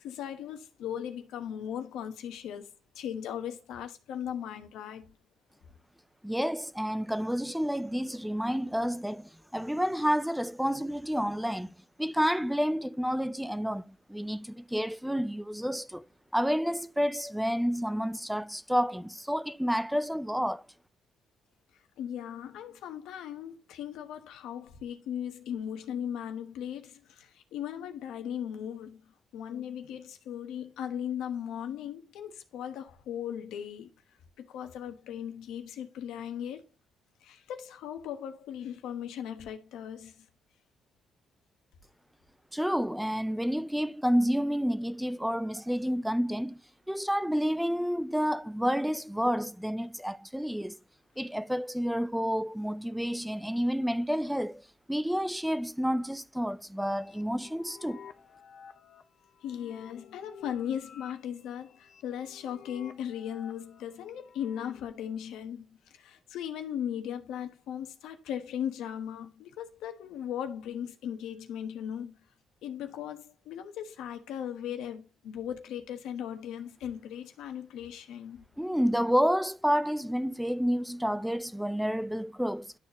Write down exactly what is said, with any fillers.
Society will slowly become more conscious. Change always starts from the mind, right? Yes, and conversation like this remind us that everyone has a responsibility online. We can't blame technology alone. We need to be careful users too. Awareness spreads when someone starts talking, so it matters a lot. Yeah, and sometimes think about how fake news emotionally manipulates even our daily mood. One navigate story early in the morning can spoil the whole day because our brain keeps replaying it. That's how powerful information affects us. True, and when you keep consuming negative or misleading content, you start believing the world is worse than it actually is. It affects your hope, motivation, and even mental health. Media shapes not just thoughts but emotions too. Yes, and the funniest part is that less shocking real news doesn't get enough attention. So even media platforms start preferring drama because that what brings engagement, you know. It because becomes a cycle where ev- both creators and audience encourage manipulation. Mm, the worst part is when fake news targets vulnerable groups.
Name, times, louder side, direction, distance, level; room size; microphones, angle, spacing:
voice 1, 0.0-5.1 22.0-29.0 29.3-33.9 34.4-36.6 37.2-40.3 59.4-72.2 72.6-78.4, left 9 dB, 85° left, 1.1 m, -38 dB
voice 2, 6.2-11.7 12.0-16.1 16.3-20.6 42.5-46.6 46.9-50.8 51.2-54.6 54.9-58.1 78.6-82.7, equal, ahead, 0.4 m, -29 dB
sound 1, 56.8-64.9, left 7 dB, 60° left, 0.9 m, -53 dB
11.5 x 4.2 x 2.9 m
cardioid pair, 90°, 0 cm